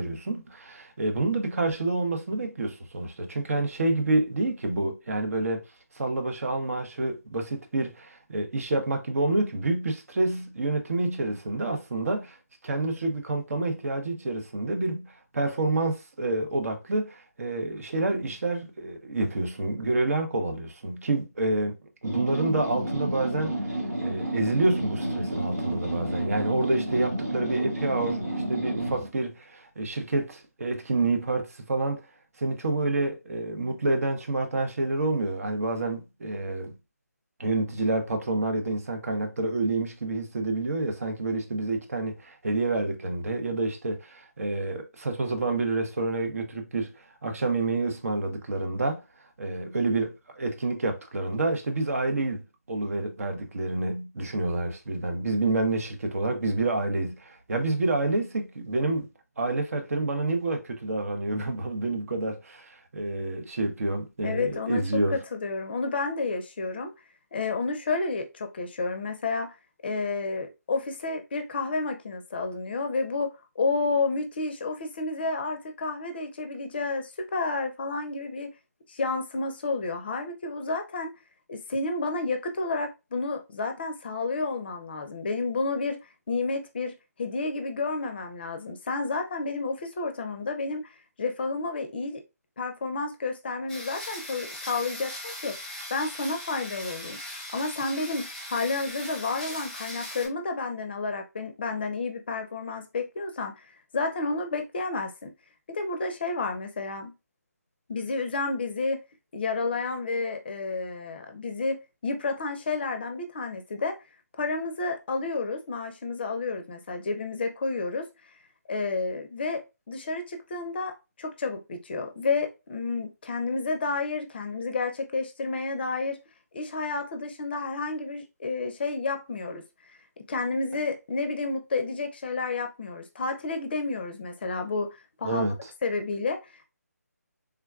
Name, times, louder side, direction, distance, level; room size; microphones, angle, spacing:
voice 1, 0.0-5.6 5.9-12.4 12.6-21.8 22.0-32.0 32.4-36.7 37.4-49.0 49.4-59.1 59.4-65.2 135.2-135.5, right 2 dB, 60° right, 0.7 m, -28 dB
sound 1, 22.0-29.1, right 1 dB, 85° right, 1.3 m, -30 dB
voice 2, 64.2-64.8 65.1-66.9 67.3-69.5 69.8-78.5 78.9-81.1 81.5-86.0 86.3-90.9 91.2-92.2 92.6-95.6 95.9-103.7 103.9-105.3 105.7-107.1 107.9-109.0 109.3-114.0 114.4-118.1 118.7-120.9 121.2-126.2 126.5-129.6 130.3-134.9 135.2-135.4 135.8-136.7, left 3 dB, 35° left, 0.5 m, -30 dB
sound 2, 93.7-100.3, left 1 dB, 5° left, 0.8 m, -39 dB
3.4 x 2.2 x 2.3 m
figure-of-eight pair, 160°, 9 cm